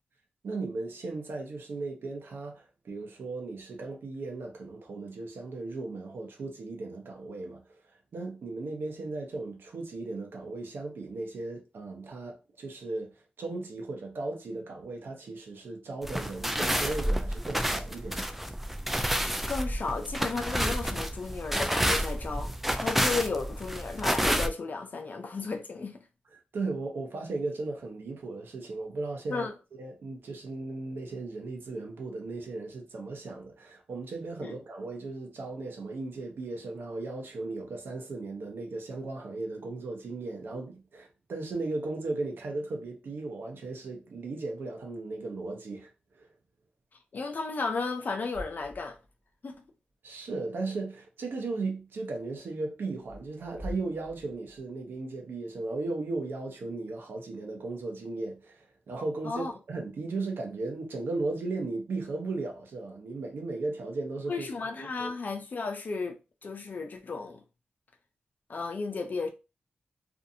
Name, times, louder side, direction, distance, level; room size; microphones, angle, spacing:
voice 1, 0.4-18.3 26.3-46.3 50.0-64.5 64.8-65.1, right 3 dB, 85° right, 0.7 m, -36 dB
sound 1, 16.0-24.5, equal, 5° right, 0.3 m, -29 dB
voice 2, 19.5-22.5 22.8-26.0 29.3-29.6 34.4-34.5 47.1-49.0 49.4-49.6 59.2-59.5 64.3-66.2 66.4-67.4 68.5-69.3, left 4 dB, 55° left, 0.5 m, -34 dB
sound 2, 48.3-49.3 49.6-49.7 52.9-55.0, equal, 40° right, 0.8 m, -44 dB
2.6 x 2.5 x 2.6 m
wide cardioid pair, 85°, 4 cm